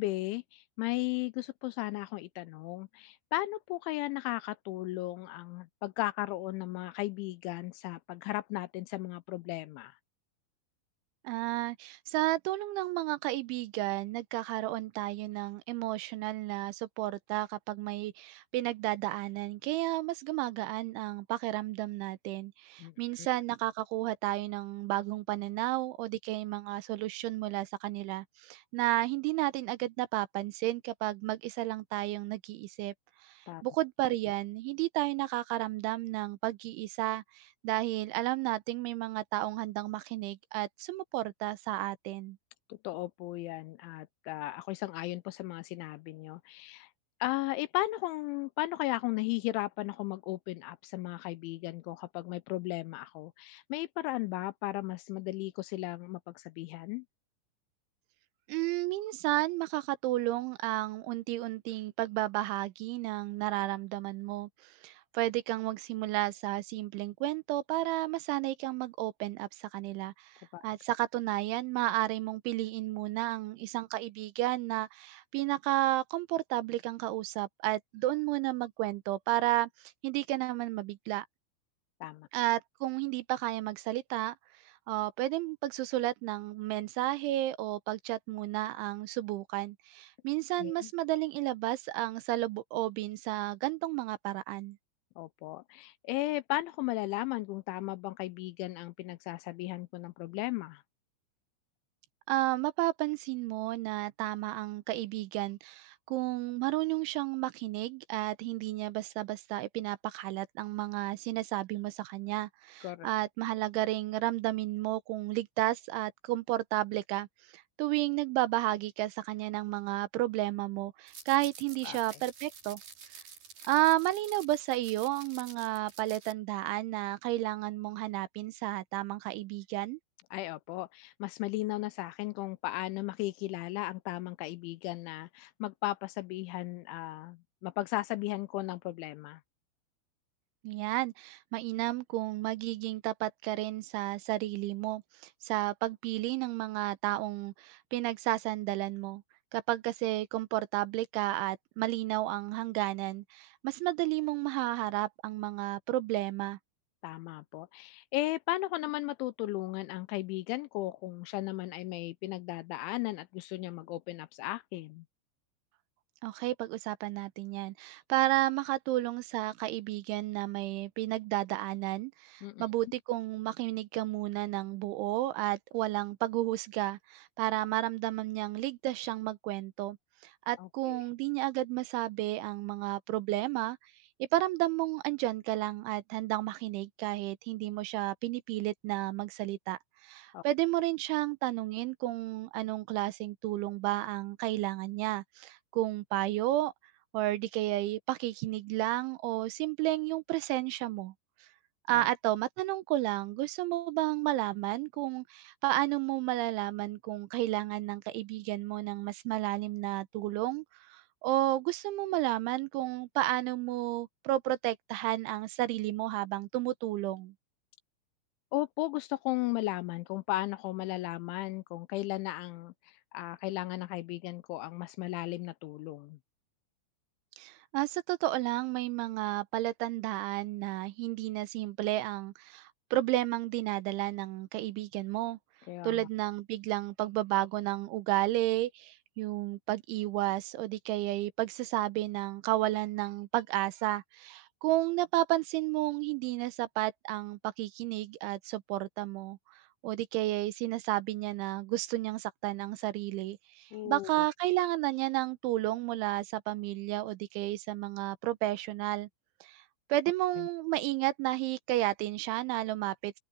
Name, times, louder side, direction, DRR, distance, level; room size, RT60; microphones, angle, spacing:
voice 1, 0.0-9.9 22.8-23.3 33.5-33.6 42.7-46.9 47.2-57.0 70.5-70.6 82.0-82.3 90.6-90.9 95.2-100.8 112.8-113.1 121.8-122.0 130.3-139.4 157.0-165.0 172.4-172.7 180.6-181.0 190.3-190.4 201.9-202.0 218.5-222.7 223.1-226.2 235.7-236.1 253.7-254.1 260.4-260.5, left 18 dB, 85° left, 3.0 m, -36 dB
voice 2, 11.2-32.9 33.6-42.4 58.5-64.5 64.8-70.3 70.6-79.7 80.0-81.3 82.3-84.3 84.9-94.8 102.3-117.3 117.5-122.8 123.6-130.0 140.6-145.0 145.4-149.2 149.5-156.6 166.2-180.0 180.2-183.8 184.2-189.8 190.0-196.7 197.1-201.1 201.9-217.3 227.4-235.4 235.8-249.4 249.8-259.1 259.4-259.6 259.9-263.2, right 17 dB, 85° right, 3.2 m, -32 dB
sound 1, 121.1-126.3, right 6 dB, 50° right, 5.4 m, -50 dB
open air
omnidirectional pair, 5.5 m